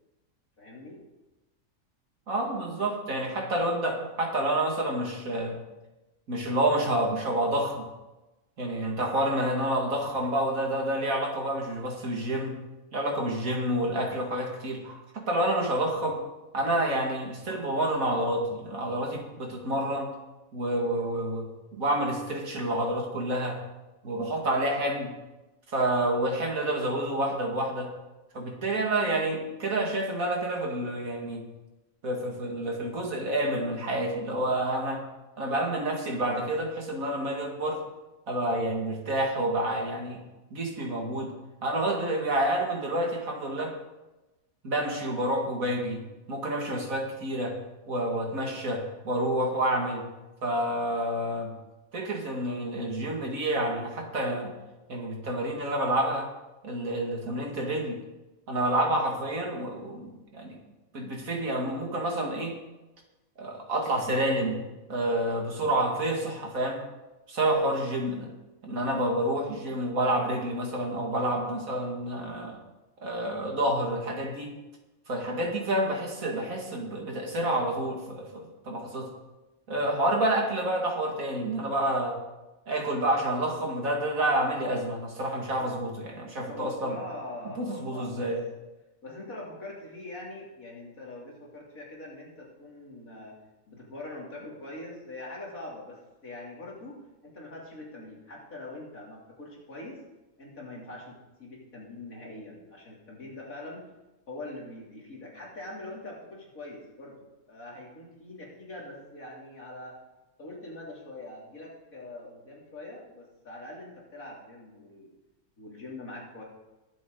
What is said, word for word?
فاهمني؟ اه بالظبط، يعني حتى لو انت، حتى لو انا مثلا مش مش اللي هو مش ه- مش هبقى ضخم. يعني انت حوار ان إن انا اضخم بقى، وده ده ده ليه علاقه بقى، مش مش بس بالجيم، ليه علاقه بالجيم والاكل وحاجات كتير. حتى لو انا مش هضخم، انا يعني ستيل بمرن عضلاتي، يعني عضلاتي بتتمرن و- و- و- وبعمل استرتش للعضلات كلها، وبحط عليها حمل. ف والحمل ده بزوده واحده بواحده. فبالتالي انا يعني كده شايف ان انا كده في ال... يعني في في في ال- في الجزء الآمن من حياتي، اللي هو انا انا بأمن نفسي بعد كده، بحيث ان انا لما اجي اكبر ابقى يعني مرتاح، وابقى يعني جسمي موجود. انا لغايه دل- يعني انا من دلوقتي الحمد لله بمشي وبروح وباجي، ممكن امشي مسافات كتيره و- واتمشى واروح واعمل. ف فكره ان ال- الجيم دي يعني حتى يعني بالتمارين اللي انا بلعبها، ال- ال- تمرينة الرجل انا بلعبها حرفيا و... و- يعني بت- بتفيدني. يعني ممكن مثلا ايه، اطلع سلالم آه، بسرعه في الصحه، فاهم؟ بسبب حوار الجيم ده، ان انا ب- بروح الجيم وبلعب رجلي مثلا، او بلعب مثلا آه، آه، ظهر، الحاجات دي. فالحاجات دي فاهم، بحس بحس ب- بتاثيرها على طول في في- في لحظتها. آه، حوار بقى الاكل بقى ده حوار تاني، ان انا بقى اكل بقى عشان اضخم، ده ده ده عامل لي ازمه. انا الصراحه مش عارف اظبطه، يعني مش عارف انت هو اصلا بصراحة بتظبطه موضوع ازاي. بس بس انت لو فكرت فيه، يعني يعني انت لو جيت فكرت فيها كده، ان انت تكون آه، بتتمرن وبتاكل كويس، هي حاجة صعبة. بس يعني برضو انت ما ينفعش تسيب التمرين. حتى لو انت ما بتاكلش كويس، انت ما ينفعش انت تسيب التمرين نهائيا، عشان التمرين ده فعلا هو اللي بي- بيفيدك. حتى يا عم لو انت ما بتاكلش كويس برضو آه، هيكون في نتيجة، بس يعني على طولة المدى شوية هتجيلك آه، قدام شوية. بس على الأقل انت بتلعب جيم، والجيم معاك كويس.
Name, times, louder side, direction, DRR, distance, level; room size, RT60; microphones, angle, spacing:
voice 1, 0.6-1.0 85.6-85.9 86.5-88.4 89.0-93.4 93.7-100.0 100.4-103.8 104.3-110.0 110.4-115.1 115.6-116.4, left 2 dB, 75° left, -3 dB, 3.6 m, -43 dB
voice 2, 2.3-5.6 6.3-7.8 8.6-12.6 12.9-16.2 16.5-20.1 20.5-21.5 21.7-23.6 24.0-25.1 25.7-27.9 28.3-31.4 32.0-35.0 35.4-37.8 38.3-40.2 40.5-41.3 41.6-43.7 44.6-46.0 46.3-47.5 47.9-50.0 50.4-51.5 51.9-54.5 54.9-56.3 56.6-58.0 58.5-60.6 60.9-62.5 63.4-64.6 64.9-66.8 67.3-68.3 68.6-72.6 73.0-74.5 75.1-79.1 79.7-82.2 82.7-87.0 87.6-88.4, right 1 dB, 75° right, 0 dB, 2.6 m, -28 dB
21.5 x 7.8 x 3.9 m, 1.1 s
omnidirectional pair, 1.5 m